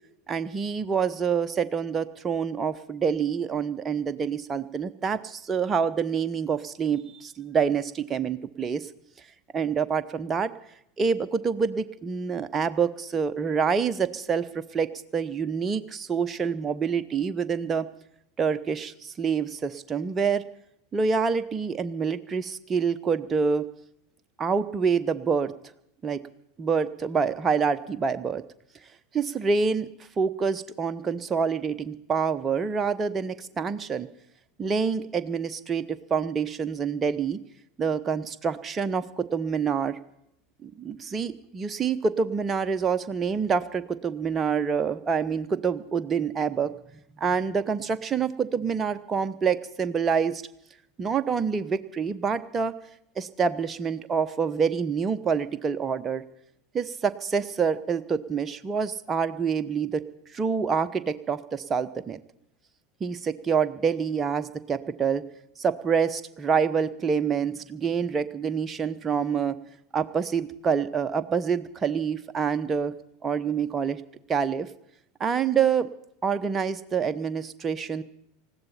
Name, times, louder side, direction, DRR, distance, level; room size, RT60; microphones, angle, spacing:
voice 1, 0.3-8.9 9.5-10.5 11.0-17.9 18.4-20.4 20.9-23.7 24.4-25.5 26.0-26.2 26.6-28.4 29.1-29.9 30.2-34.1 34.6-37.4 37.8-40.0 40.6-46.7 47.2-50.4 51.0-52.7 53.2-56.2 56.7-60.0 60.3-62.2 63.0-65.3 65.6-69.6 69.9-72.9 73.2-74.0 74.3-74.7 75.2-75.9 76.2-78.0, right 6 dB, 25° right, 10 dB, 1.0 m, -27 dB
20.0 x 15.5 x 4.4 m, 0.75 s
figure-of-eight pair, 80°, 0 cm